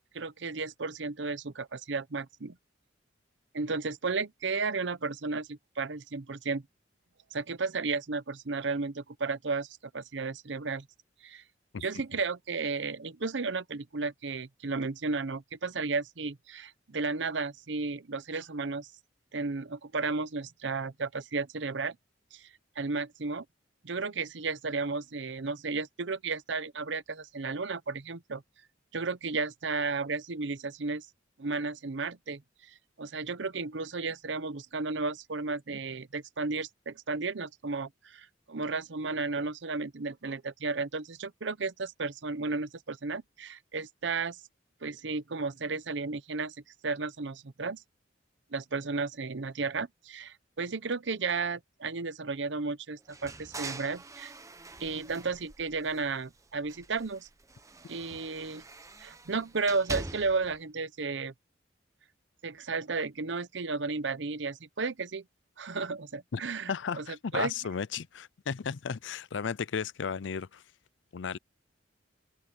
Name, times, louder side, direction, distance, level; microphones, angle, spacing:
voice 1, 0.1-2.6 3.5-6.6 7.3-9.7 9.9-10.9 11.2-11.4 11.8-18.9 19.3-22.0 22.3-22.5 22.8-23.4 23.8-28.4 28.9-31.1 31.4-44.4 44.8-46.6 46.8-47.8 48.5-54.3 54.8-57.3 57.9-58.6 59.0-61.3 62.4-65.2 65.6-66.7 67.0-67.1 67.3-67.5, right 4 dB, 70° right, 0.8 m, -33 dB
sound 1, 53.1-56.3 56.6-60.6, right 3 dB, 15° right, 0.9 m, -44 dB
voice 2, 66.7-70.6 71.1-71.4, left 6 dB, 75° left, 0.5 m, -34 dB
head